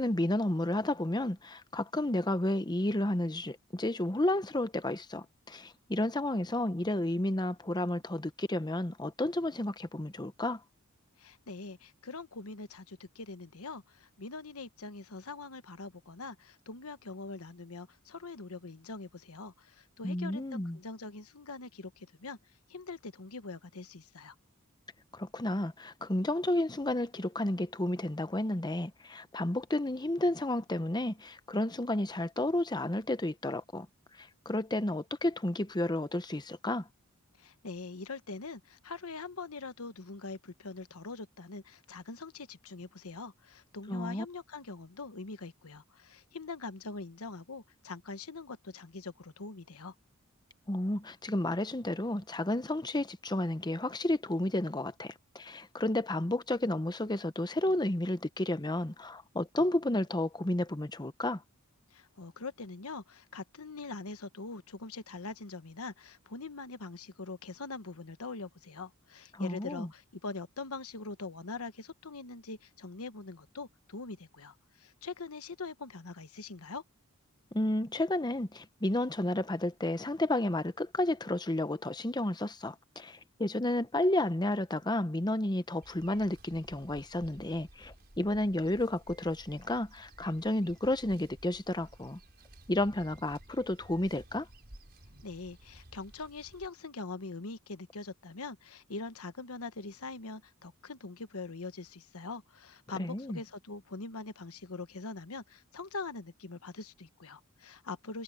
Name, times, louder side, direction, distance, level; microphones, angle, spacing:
voice 1, 0.0-10.6 20.0-20.8 25.1-33.9 34.2-36.9 43.9-44.3 50.7-61.4 69.3-69.9 77.5-92.2 92.7-94.5 103.0-103.4, left 1 dB, 20° left, 0.9 m, -31 dB
voice 2, 11.2-22.4 22.7-24.3 37.4-49.9 61.9-76.8 95.2-108.2, left 3 dB, 85° left, 1.2 m, -43 dB
sound 1, 85.8-96.7, right 1 dB, 50° right, 5.4 m, -55 dB
head